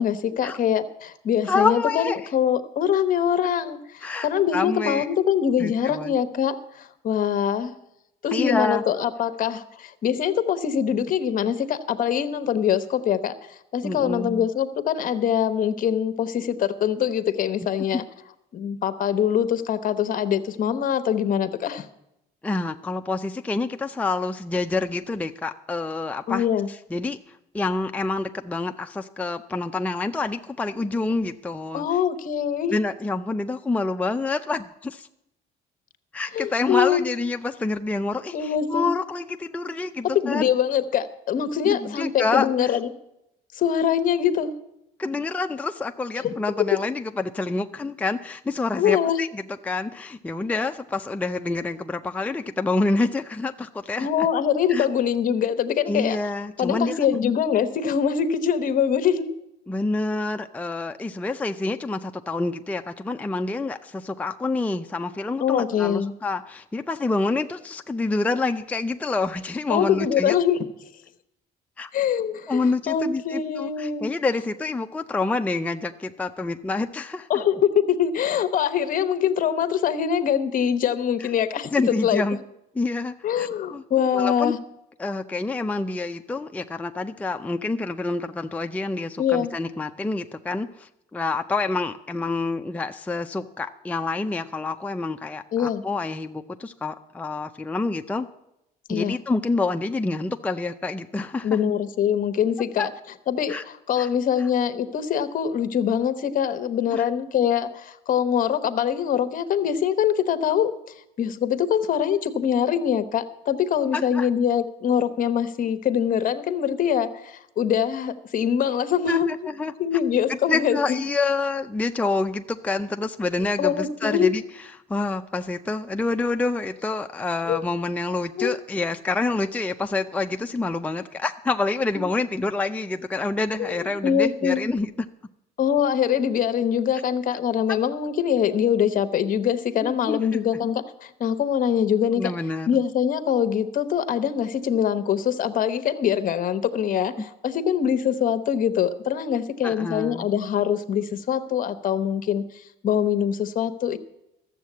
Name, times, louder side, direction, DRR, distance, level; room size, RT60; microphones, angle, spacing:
voice 1, 0.0-7.7 8.2-13.3 13.7-18.0 18.5-21.9 26.3-26.7 31.7-32.7 36.3-37.1 38.3-38.9 40.1-42.9 43.5-44.5 46.2-46.3 48.8-49.2 54.0-56.2 56.6-59.3 65.4-66.1 69.7-70.6 71.9-74.1 77.3-82.2 83.2-84.6 89.2-89.5 95.5-95.8 98.9-99.1 101.4-102.9 103.3-110.7 111.2-119.3 119.8-121.0 123.6-124.3 127.5-127.6 128.4-128.6 131.9-132.0 133.6-134.6 135.6-142.3 142.7-152.4 152.8-154.0, left 8 dB, 55° left, 11 dB, 1.0 m, -23 dB
voice 2, 1.5-2.2 4.0-5.1 5.6-6.1 8.3-8.8 13.8-14.5 22.4-27.2 27.5-31.9 32.7-35.1 36.1-40.5 41.6-42.8 45.0-54.3 54.7-54.9 55.9-57.2 59.7-70.4 71.8-71.9 72.5-77.3 81.7-82.4 82.7-83.8 84.1-84.5 85.0-98.3 98.9-101.6 102.8-102.9 103.5-103.6 104.0-104.1 106.9-107.0 113.9-114.3 119.1-119.7 120.3-124.4 124.9-134.9 139.8-140.4 142.2-142.8 147.2-147.3 149.6-150.3, left 3 dB, 10° left, 6 dB, 0.5 m, -27 dB
13.0 x 7.4 x 8.2 m, 0.84 s
cardioid pair, 110°, 17 cm